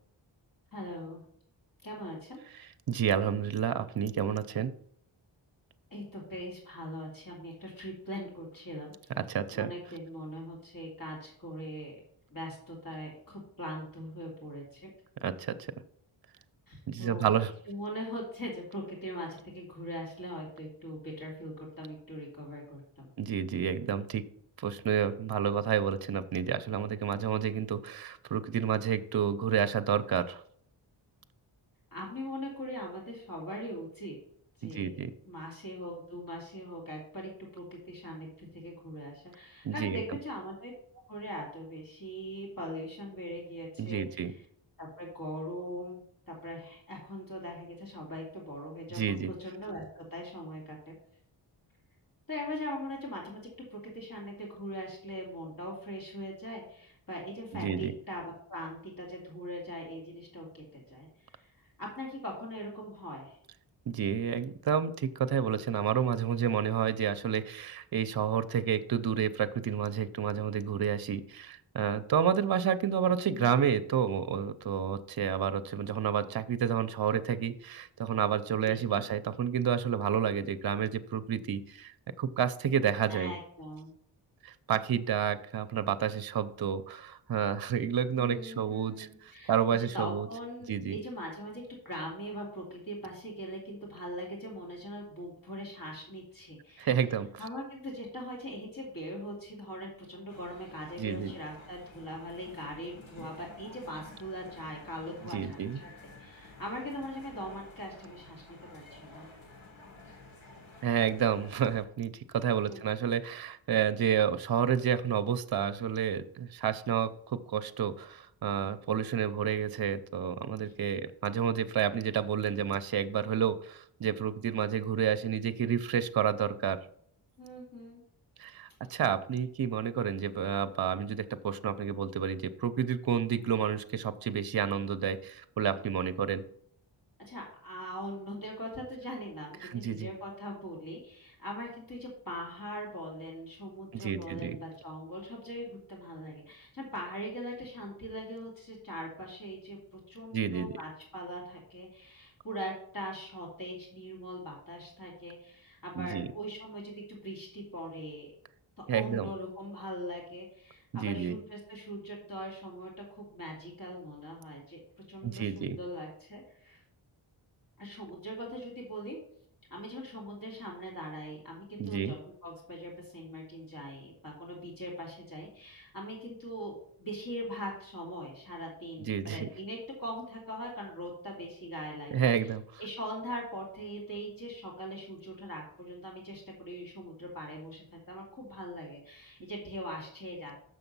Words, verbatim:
Hello, কেমন আছেন? জি, আলহামদুলিল্লাহ। আপনি কেমন আছেন? এই তো বেশ ভালো আছি। আমি একটা ট্রিপ প্ল্যান করছিলাম। আচ্ছা, আচ্ছা। অনেকদিন মনে হচ্ছে এই কাজ করে ব্যস্ততায় খুব ক্লান্ত হয়ে পড়েছি। আচ্ছা, আচ্ছা। জি, তো ভালো মনে হচ্ছে যে প্রকৃতির মাঝে থেকে ঘুরে আসলে হয়তো একটু বেটার ফিল করতাম, একটু রিকভার করতাম। জি, জি, একদম ঠিক প্রশ্নে ভালো কথাই বলেছেন আপনি যে আসলে আমাদেরকে মাঝে, মাঝে কিন্তু প্রকৃতির মাঝে একটু ঘুরে আসা দরকার। আমি মনে করি আমাদের সবারই উচিত যে জি, জি, মাসে হোক, দুই মাসে হোক একবার একটু প্রকৃতির সান্নিধ্যে থেকে ঘুরে আসা। জি, কারণ একদম। দেখবেন যে আমাদের শহরে এত বেশি পলিউশন বেড়ে গিয়েছে। জি, জি, তারপরে গরম, তারপরে এখন তো দেখা গেছে সবাই তো বড় হয়ে জি, যাওয়ার পর জি, প্রচন্ড ব্যস্ততায় সময় কাটে। তো এর মাঝে আমার মনে হয় যে মাঝে, মাঝে একটু প্রকৃতির সান্নিধ্যে ঘুরে আসলে মনটাও ফ্রেশ হয়ে যায়। বা এই যে জি, জি। ফ্যাটিগ টা বা ক্লান্তিটা যে ধরে যায় এই জিনিসটাও কেটে যায়। আপনার কি কখনো এরকম হয়? জি, একদম ঠিক কথাই বলেছেন। আমারও মাঝে, মাঝে মনে হয় যে আসলে এই শহর থেকে একটু দূরে প্রকৃতির মাঝে একটু মাঝে, মাঝে ঘুরে আসি। আ তো আমাদের বাসা কিন্তু আবার হচ্ছে গ্রামে। তো ও তো হচ্ছে আবার হচ্ছে যখন আবার চাকরিতে যখন শহরে থাকি, তখন আবার চলে জি, আসি জি। বাসায়। তখন কিন্তু আসলে ভালো লাগে যে গ্রামের যে প্রকৃতি আ খুব কাছ থেকে দেখা যায়। একদম। পাখির ডাক, আপনার বাতাসের শব্দ, আ এগুলো কিন্তু অনেক হুম, সবুজ, হুম। ওই যে চারপাশে সবুজ। তখন জি, জি। এই যে মাঝে, মাঝে একটু গ্রামে বা প্রকৃতির পাশে গেলে কিন্তু ভাল লাগে যে মনে হয় যেন বুক ভরে শ্বাস নিচ্ছি। একদম। আমার কিন্তু যেটা হয় যে এই যে বের হচ্ছি ধরেন প্রচন্ড গরমে কাজে জি, বের জি। হচ্ছি, রাস্তায় ধুলাবালি, গাড়ির ধোঁয়া বা এই যে বাসগুলা যায় কালো জি, ধোঁয়ার জি। সাথে, সাথে আমার কিন্তু মনে হয় যে আমি দম আটকে আসছে, আমি শ্বাস নিতে পারছি না। হ্যাঁ, একদম। আপনি ঠিক কথাই হুম, বলেছেন। আসলে অ্যা যে শহরের যে এখন অবস্থা আসলে শ্বাস নেওয়া খুব কষ্ট। আ পলিউশন এ ভরে গেছে। তো আমাদেরকে মাঝে, মাঝে প্রায় আপনি যেটা বললেন যে মাসে একবার হলেও যে প্রকৃতির মাঝে ঘুরে আসি নিজেকে রিফ্রেশ করা দরকার। হুম, হুম। আচ্ছা আপনি কি মনে করেন যে বা বা আমি যদি একটা প্রশ্ন আপনাকে বলতে পারি যে প্রকৃতির কোন দিকগুলো মানুষকে সবচেয়ে বেশি আনন্দ দেয় বলে আপনি মনে করেন? আচ্ছা, আ অন্যদের কথা তো জানি না। আমি যদি জি, জি। নিজের কথা বলি, আমার কিন্তু এই যে পাহাড় বলেন, সমুদ্র জি, জি, জি। বলেন বা জঙ্গল সব জায়গায় ঘুরতে ভাল লাগে। যেমন পাহাড়ে গেলে একটা শান্তি লাগে হচ্ছে যে চারপাশে এই যে জি, প্রচন্ড জি, জি। গাছপালা থাকে। পুরা একটা সতেজ নির্মল বাতাস থাকে। আবার জি, ওই সময় যদি একটু বৃষ্টি পড়ে, তো একদম। অন্যরকম ভাল লাগে। জি, আবার জি। সূর্যাস্ত সূর্যোর দেওয়ার সময়টা খুব ম্যাজিক্যাল মনে হয় যে প্রচন্ড জি, জি। সুন্দর লাগছে। আর সমুদ্রের কথা যদি বলি, আমি যখন সমুদ্রের সামনে দাঁড়াই, আমি কিন্তু জি। যখন কক্সবাজার বা সেন্ট মার্টিন যাই বা কোনো বিচের পাশে যাই, আমি কিন্তু বেশিরভাগ সময় সারাদিন জি, জি। মানে দিনে একটু কম থাকা হয় কারণ রোদটা বেশি গায়ে লাগে। হ্যাঁ, একদম। এই সন্ধ্যার পর থেকেই যে সকালে সূর্য ওঠার আগ পর্যন্ত আমি চেষ্টা করি ওই সমুদ্রের পাড়ে বসে থাকতে। আমার খুব ভাল লাগে। এই যে ঢেউ আসছে, যাচ্ছে।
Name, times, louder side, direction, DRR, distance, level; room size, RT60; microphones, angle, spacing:
voice 1, 0.7-1.2 1.8-2.4 5.9-9.1 9.5-12.0 12.3-14.9 16.7-17.3 17.7-23.1 31.9-34.1 34.6-35.0 35.2-40.7 41.1-44.4 44.8-49.0 49.3-50.9 52.3-53.4 53.7-63.4 73.3-73.5 78.6-79.0 83.1-84.0 88.2-97.1 97.4-105.9 106.2-109.3 112.7-112.8 127.4-128.0 137.2-158.3 158.8-164.8 165.1-166.8 167.8-169.2 169.7-182.5 182.8-190.5, equal, 45° left, -2 dB, 2.5 m, -41 dB
voice 2, 2.9-4.7 9.3-9.7 15.2-15.6 16.9-17.5 23.2-24.2 24.6-30.4 34.6-35.1 39.6-40.0 43.8-44.3 48.9-49.3 57.5-57.9 63.9-83.3 84.4-89.1 89.5-90.3 90.7-91.0 96.8-97.3 101.0-101.3 105.3-105.8 110.8-126.8 128.4-136.4 139.6-140.1 143.9-144.6 150.3-150.7 156.0-156.3 158.9-159.3 160.9-161.4 165.2-165.8 171.8-172.2 179.0-179.5 182.1-182.8, right 8 dB, 50° right, 12 dB, 0.6 m, -30 dB
sound 1, 100.3-111.8, left 2 dB, 80° left, 1.7 m, -52 dB
6.9 x 6.3 x 5.4 m, 0.65 s
wide cardioid pair, 100°, 47 cm